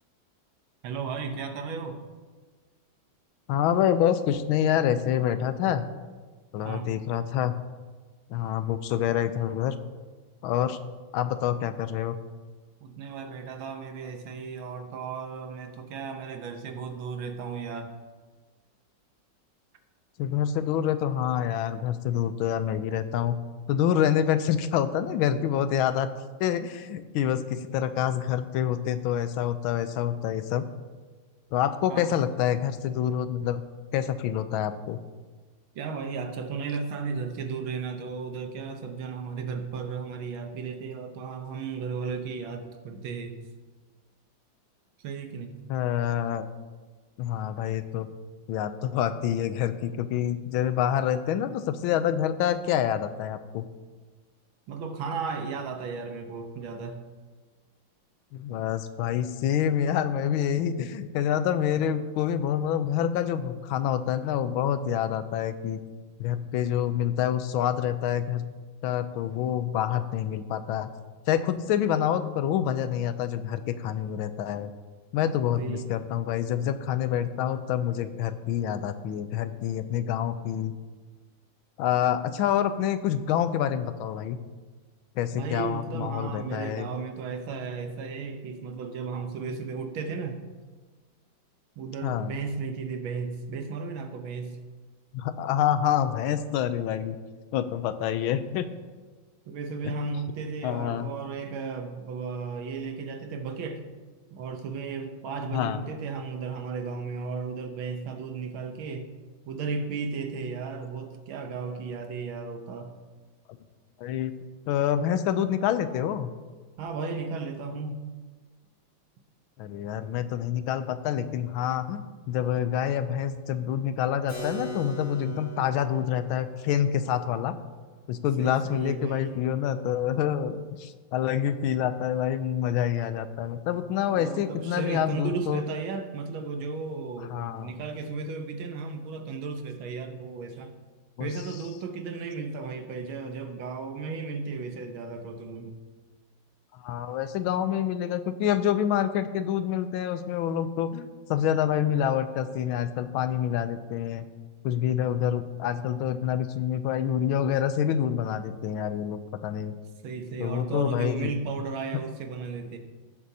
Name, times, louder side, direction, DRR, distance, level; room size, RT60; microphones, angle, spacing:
voice 1, 0.8-2.0 6.6-7.0 12.8-17.9 31.9-32.3 35.8-43.4 45.0-45.6 54.7-57.0 66.3-66.4 75.6-75.9 85.3-90.4 91.8-94.6 99.5-103.8 104.3-109.1 109.5-113.0 116.8-118.0 128.4-129.4 134.1-140.7 141.2-145.8 160.0-162.8, right 5 dB, 80° right, 6 dB, 1.7 m, -35 dB
voice 2, 3.5-5.9 6.5-7.5 8.3-9.7 10.4-10.8 11.1-12.2 20.2-23.4 23.7-26.1 26.4-30.7 31.5-33.6 33.9-35.0 45.7-46.5 47.2-48.1 48.5-53.7 58.3-65.8 66.2-68.4 68.8-70.9 71.3-74.7 75.1-80.7 81.8-84.4 85.2-86.9 92.0-92.4 95.1-97.2 97.5-98.7 99.8-99.9 100.6-101.1 105.5-105.8 114.0-114.3 114.7-116.3 119.6-127.6 128.1-135.6 137.2-137.7 141.2-141.3 146.7-154.3 154.6-159.7 160.4-161.3 161.9-162.0, left 10 dB, 90° left, 11 dB, 1.4 m, -27 dB
Keyboard (musical), 124.3-129.9, equal, 55° left, 3.3 m, -42 dB
16.5 x 7.2 x 2.8 m, 1.4 s
omnidirectional pair, 2.2 m